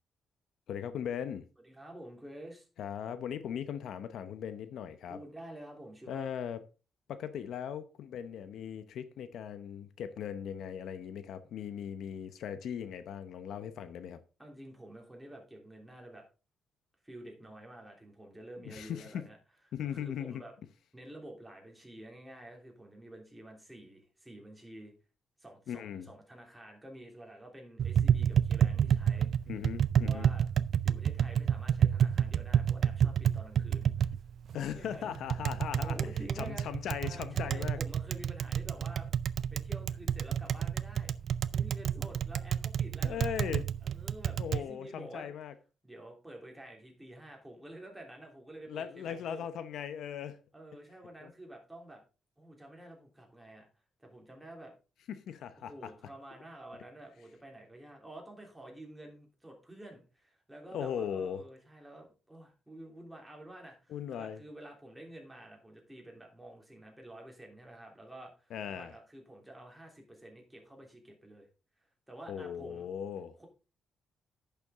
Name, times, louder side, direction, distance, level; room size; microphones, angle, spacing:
voice 1, 0.7-1.4 2.8-5.2 6.1-6.6 7.1-14.2 18.7-19.2 19.7-20.4 25.7-26.1 29.5-30.3 34.5-36.0 36.4-37.8 43.0-43.7 44.4-45.5 48.7-50.4 51.2-51.3 55.1-55.9 60.7-61.4 63.9-64.4 68.5-68.9 72.3-73.3, left 8 dB, 75° left, 0.8 m, -38 dB
voice 2, 1.6-2.7 5.1-6.3 14.4-16.2 17.0-19.4 19.8-20.5 20.9-24.9 25.4-29.3 30.0-30.4 30.8-34.1 34.7-35.2 35.8-39.1 39.5-41.1 41.5-43.5 43.8-45.3 45.8-49.5 50.5-52.0 52.4-53.7 54.0-54.7 55.6-71.5 72.1-72.9 73.4-73.5, right 1 dB, 5° right, 3.2 m, -49 dB
Tap, 27.8-44.6, right 8 dB, 60° right, 0.4 m, -30 dB
10.5 x 6.9 x 3.6 m
cardioid pair, 115°, 0 cm